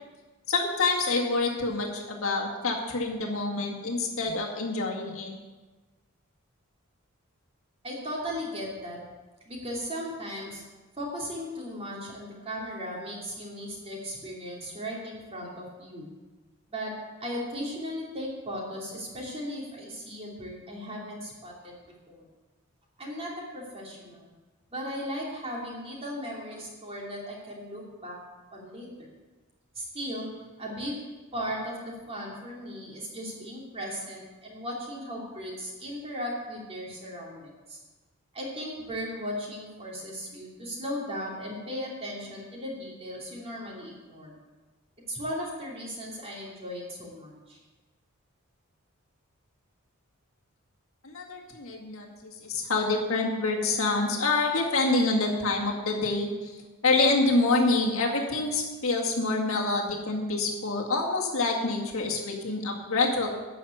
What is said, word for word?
Sometimes I worry too much about capturing the moment instead of enjoying it. I totally get that because sometimes focusing too much on the camera makes you miss the experience right in front of you. But I occasionally take photos, especially if I see a bird I haven't spotted before. I'm not a professional, but I like having little memories stored that I can look back on later. Still, a big part of the fun for me is just being present and watching how birds interact with their surroundings. I think bird watching forces you to slow down and pay attention to the details you normally ignore. It's one of the reasons I enjoy it so much. Another thing I've noticed is how different bird sounds are depending on the time of the day. Early in the morning, everything feels more melodic and peaceful, almost like nature is waking up gradually.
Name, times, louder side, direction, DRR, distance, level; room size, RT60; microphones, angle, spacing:
voice 1, 0.5-5.3 51.0-56.6 56.8-63.3, left 3 dB, 65° left, -1 dB, 2.1 m, -27 dB
voice 2, 7.8-9.0 9.5-10.6 11.0-16.1 16.7-16.9 17.2-21.7 22.1-22.3 23.0-24.3 24.7-28.1 28.5-29.1 29.7-30.3 30.6-31.0 31.3-37.8 38.3-44.4 45.1-47.6, equal, 25° right, -3 dB, 3.0 m, -37 dB
12.5 x 5.8 x 8.5 m, 1.3 s
head